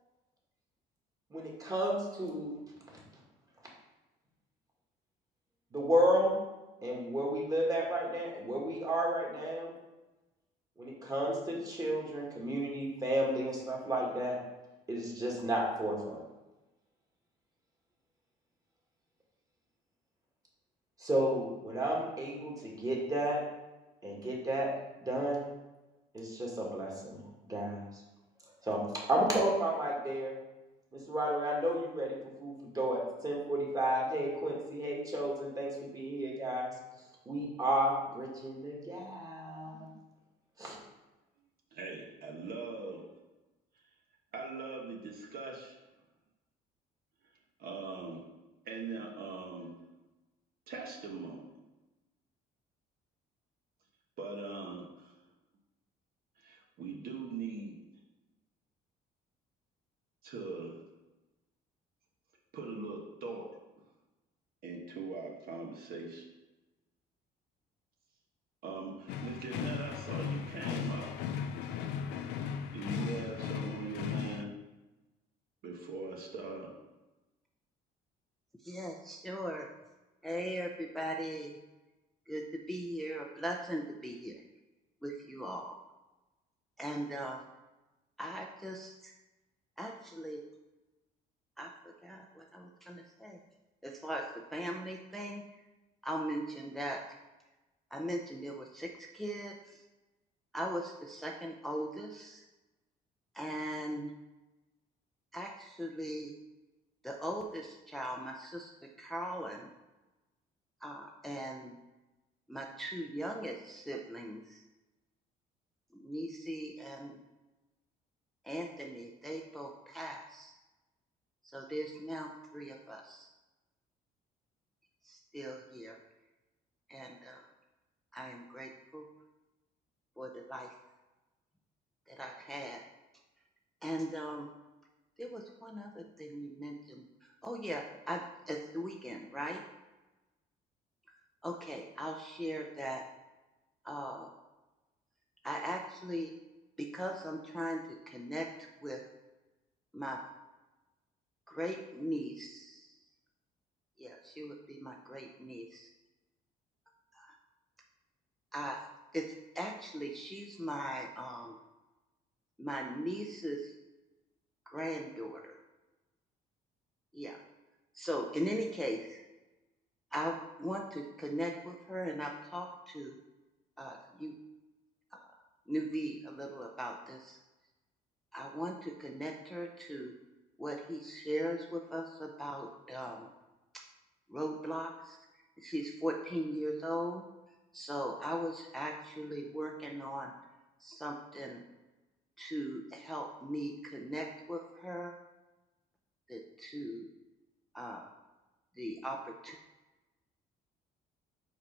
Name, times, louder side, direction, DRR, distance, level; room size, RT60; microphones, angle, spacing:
voice 1, 1.3-2.5 2.9-3.0 5.7-6.3 6.8-9.7 10.8-14.4 14.9-16.2 21.0-23.4 24.0-24.7 25.0-25.4 26.1-27.8 28.6-28.8 29.1-30.3 30.9-32.1 32.4-36.7 37.3-39.9 40.6-40.8, right 1 dB, 20° right, -2 dB, 1.8 m, -32 dB
voice 2, 41.7-43.0 44.3-45.7 47.6-48.2 48.6-49.7 50.7-51.6 54.2-55.1 56.4-57.8 60.2-60.8 62.5-63.5 64.6-66.2 68.6-71.1 72.7-74.5 75.6-76.7, right 4 dB, 60° right, 0 dB, 1.2 m, -41 dB
sound 1, 69.1-74.4, left 7 dB, 90° left, 0.5 m, -37 dB
voice 3, 78.6-79.7 80.2-81.6 82.3-84.4 85.0-85.8 86.8-87.4 88.2-89.1 89.8-90.4 91.6-93.4 93.8-95.4 96.0-97.0 97.9-99.8 100.5-102.4 103.3-104.1 105.3-106.3 107.0-109.7 110.8-111.8 112.5-114.6 115.9-117.2 118.4-120.5 121.4-123.3 125.0-126.0 126.9-127.5 128.1-129.1 130.2-130.7 132.1-132.8 133.8-134.5 135.2-139.6 141.4-143.0 143.8-144.3 145.4-146.3 146.8-149.0 149.9-150.2 151.5-153.0 154.0-155.9 157.1-157.4 158.5-158.8 159.1-161.6 162.6-163.7 164.7-165.6 167.1-167.4 167.9-169.2 170.1-173.2 173.8-174.4 175.1-177.4 178.3-180.1 180.6-183.3 183.7-183.8 184.3-187.3 187.7-190.3 190.8-191.6 192.4-195.1 196.3-197.1 197.7-198.1 198.7-199.6, equal, ahead, 0 dB, 0.5 m, -40 dB
5.2 x 4.2 x 5.4 m, 1.1 s
cardioid pair, 110°, 17 cm